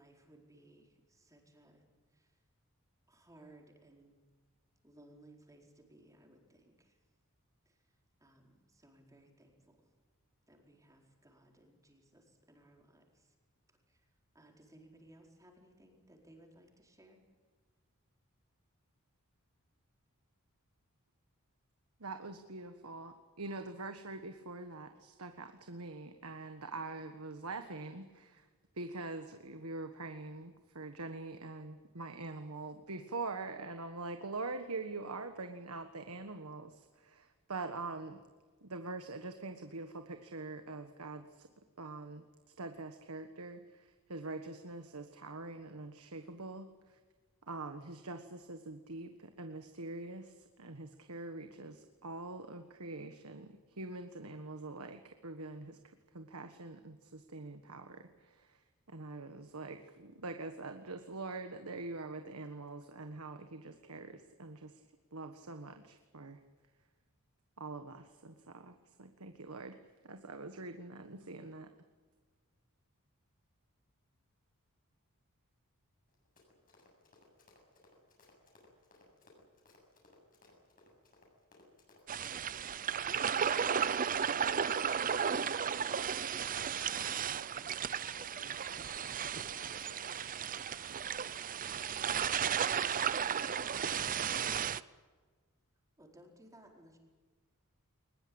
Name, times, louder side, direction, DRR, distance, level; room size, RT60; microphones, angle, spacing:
voice 1, 0.0-1.8 2.1-2.4 3.1-4.2 4.8-7.0 7.6-7.9 8.2-9.7 10.5-13.3 13.9-17.2 96.0-97.0, right 1 dB, 15° right, 1 dB, 4.5 m, -61 dB
voice 2, 22.0-28.4 28.8-38.2 38.6-41.5 41.8-46.7 47.5-55.8 56.1-58.6 58.9-64.7 65.1-66.4 67.6-69.8 70.0-71.7, right 3 dB, 85° right, 7 dB, 1.5 m, -44 dB
Run, 76.1-94.2 94.5-94.6, left 2 dB, 40° left, 7.4 m, -63 dB
sound 1, 82.1-94.8, right 7 dB, 40° right, 0.6 m, -34 dB
voice 3, 87.8-90.4, left 2 dB, 75° left, 3 dB, 2.8 m, -61 dB
21.5 x 21.0 x 8.8 m, 1.4 s
head